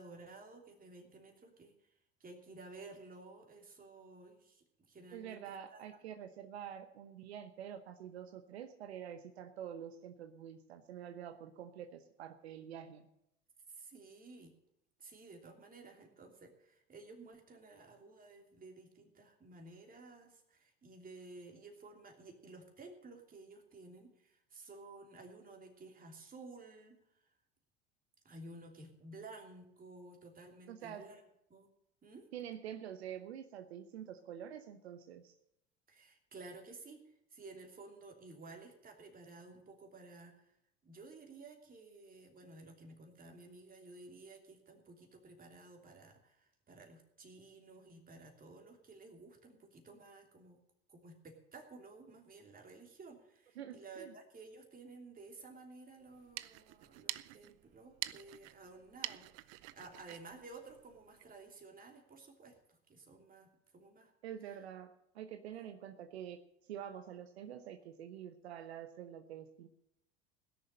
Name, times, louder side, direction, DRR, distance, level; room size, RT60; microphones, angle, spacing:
voice 1, 0.0-1.7 2.2-5.8 13.7-14.5 15.0-27.0 28.2-31.2 31.5-31.7 32.0-32.3 35.9-40.5 40.8-50.6 50.9-64.1 64.4-64.6 65.5-65.8, right 3 dB, 25° right, 3 dB, 3.0 m, -54 dB
voice 2, 5.1-13.1 30.7-31.1 32.3-35.3 53.6-54.1 64.2-66.4 66.7-69.7, right 9 dB, 85° right, 9 dB, 0.9 m, -47 dB
sound 1, 56.1-61.4, right 18 dB, 55° right, 0.6 m, -47 dB
17.0 x 7.0 x 7.6 m, 0.80 s
hypercardioid pair, 80°, 31 cm